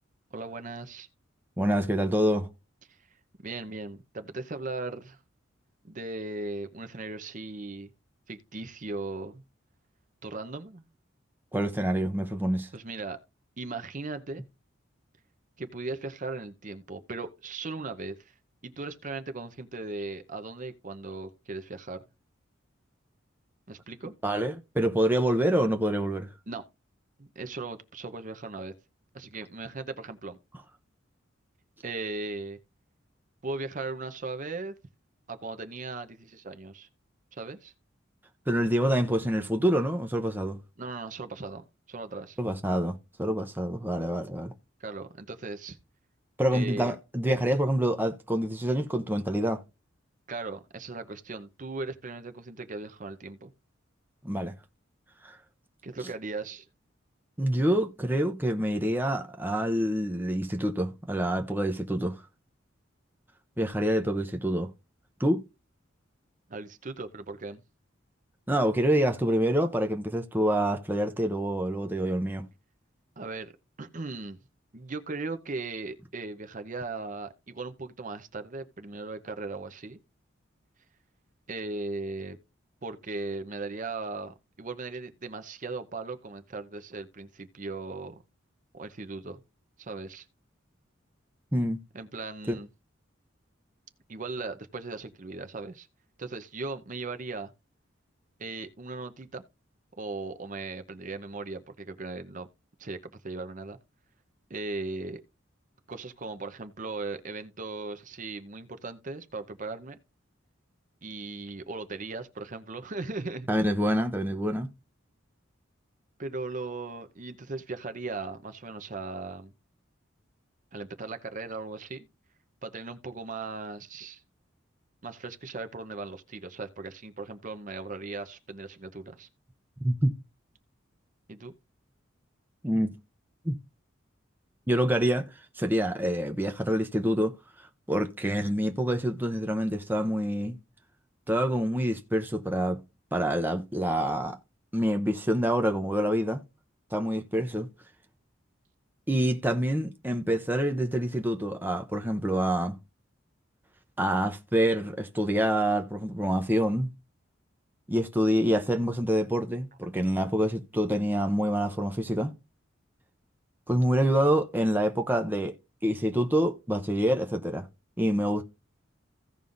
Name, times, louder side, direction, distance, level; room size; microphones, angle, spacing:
voice 1, 0.3-1.1 3.4-5.2 5.8-7.9 8.3-9.4 10.2-10.9 12.7-13.2 13.6-14.4 15.6-18.3 18.6-22.0 23.7-24.1 26.5-26.6 27.2-28.7 29.1-30.4 31.8-32.6 33.4-34.7 35.3-36.9 37.3-37.7 40.8-42.4 44.8-45.8 46.5-46.9 50.3-53.5 55.8-56.7 66.5-67.6 73.2-73.5 73.8-74.4 74.7-80.0 81.5-82.4 82.8-88.2 88.7-89.4 89.8-90.2 91.9-92.7 94.1-95.9 96.2-97.5 98.4-99.4 100.0-102.5 102.8-103.8 104.5-105.2 105.9-110.0 111.0-113.5 116.2-119.5 120.7-122.1 122.6-124.2 125.0-129.3 131.3-131.5, right 3 dB, 40° right, 0.8 m, -38 dB
voice 2, 1.6-2.5 11.5-12.7 24.2-26.3 38.5-40.6 42.4-44.5 46.4-49.6 54.2-54.5 55.2-55.4 56.0-56.1 57.4-62.2 63.6-64.7 65.2-65.4 68.5-72.5 91.5-91.8 113.5-114.7 129.8-130.1 132.6-132.9 133.4-133.6 134.7-140.6 141.3-142.8 143.1-144.4 144.7-146.4 146.9-147.7 149.1-152.8 154.0-156.9 157.9-162.3 163.7-165.6 165.8-167.7 168.0-168.4, equal, 10° right, 0.8 m, -26 dB
16.0 x 5.5 x 2.6 m
head